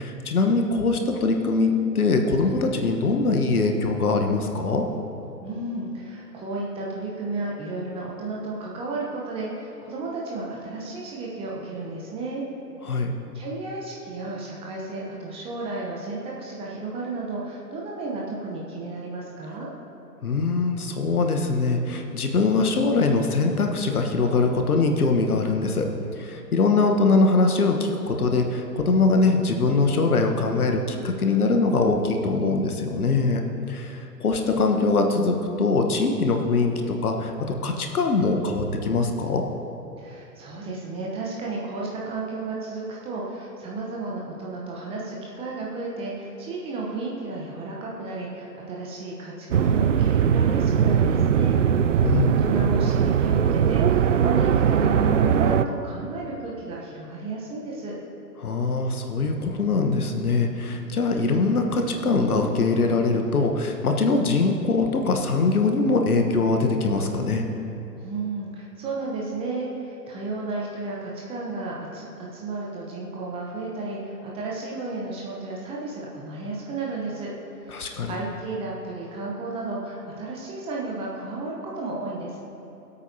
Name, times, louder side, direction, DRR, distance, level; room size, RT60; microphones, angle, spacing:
voice 1, 0.0-4.8 12.9-13.1 20.2-25.9 26.2-33.4 33.7-39.4 52.0-52.4 58.4-67.5 77.7-78.2, left 3 dB, 65° left, 4 dB, 1.3 m, -22 dB
voice 2, 5.4-12.5 13.3-19.7 40.0-51.6 52.2-57.9 68.0-77.3 77.6-82.4, right 3 dB, 10° right, -4 dB, 0.9 m, -33 dB
sound 1, 49.5-55.6, right 8 dB, 50° right, 0.5 m, -20 dB
21.5 x 8.3 x 2.8 m, 2.9 s
figure-of-eight pair, 120°, 48 cm